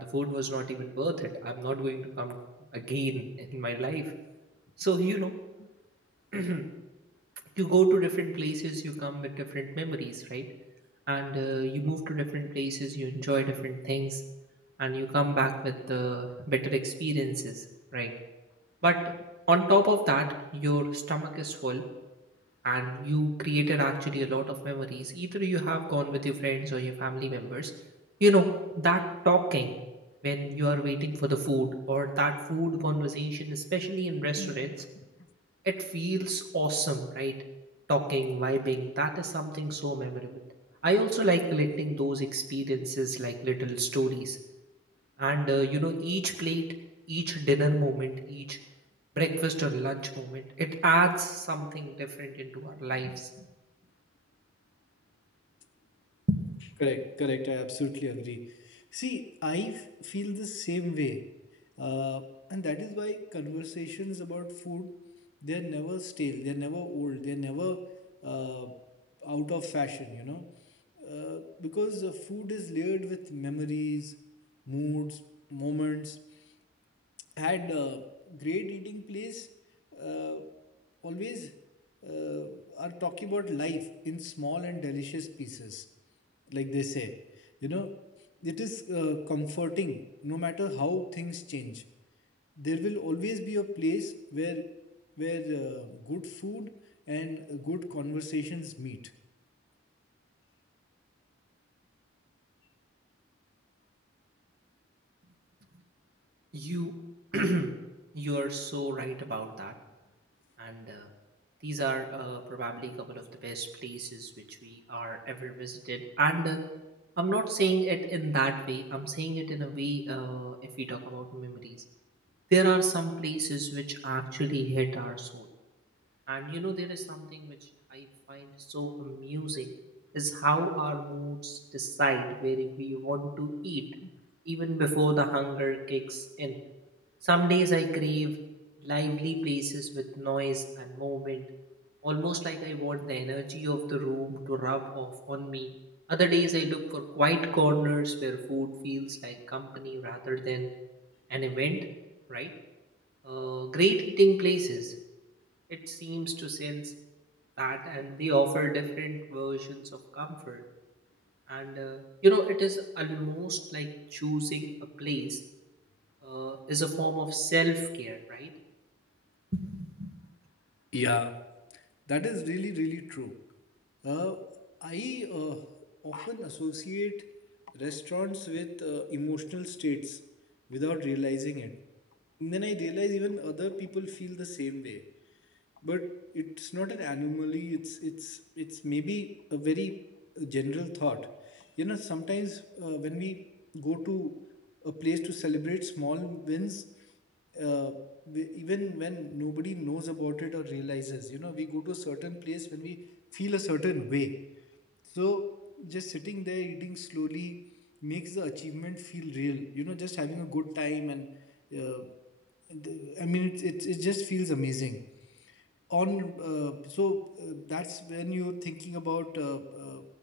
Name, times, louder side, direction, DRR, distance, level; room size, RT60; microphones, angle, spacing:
voice 1, 0.0-2.4 2.7-4.0 4.8-5.3 6.3-6.7 7.6-10.4 11.1-14.2 14.8-17.6 17.9-18.1 18.8-19.2 19.5-20.3 20.5-21.8 22.6-27.7 28.2-28.5 28.7-29.8 30.2-34.7 35.6-37.3 37.9-40.4 40.8-44.4 45.2-46.6 47.1-48.6 49.2-53.5 56.3-56.6 106.5-106.9 107.3-107.7 108.1-109.7 110.6-111.1 111.6-114.3 114.6-116.6 117.2-121.8 122.5-125.5 126.3-127.6 127.9-129.7 130.1-133.8 134.5-136.6 137.2-138.3 138.8-141.4 142.0-145.7 146.1-150.7 151.3-151.8 152.3-152.5 153.2-154.9 155.7-156.8 157.6-159.8 160.1-160.6 161.5-164.7 165.0-165.4 166.2-168.5 169.5-170.1, right 2 dB, 60° right, 4 dB, 1.8 m, -29 dB
voice 2, 56.8-58.4 58.7-61.2 61.8-62.2 62.5-64.9 65.4-67.8 68.2-68.7 69.2-70.4 71.0-74.1 74.7-75.2 75.5-76.2 77.4-79.5 79.9-80.5 81.0-81.5 82.0-85.8 86.5-87.1 87.6-87.9 88.4-91.8 92.6-94.6 95.2-96.7 97.1-99.0 170.9-171.3 172.1-173.3 174.0-174.4 174.8-175.6 176.0-177.2 177.7-180.2 180.7-181.7 182.4-185.0 185.8-186.0 186.3-190.0 190.4-191.2 191.5-193.4 193.7-194.3 194.8-196.8 197.5-198.0 198.3-203.0 203.3-204.3 205.1-205.4 205.8-207.6 208.0-211.3 211.7-212.0 212.7-215.0 215.9-220.0, left 2 dB, 85° left, 8 dB, 1.1 m, -33 dB
17.5 x 6.9 x 9.5 m, 1.1 s
head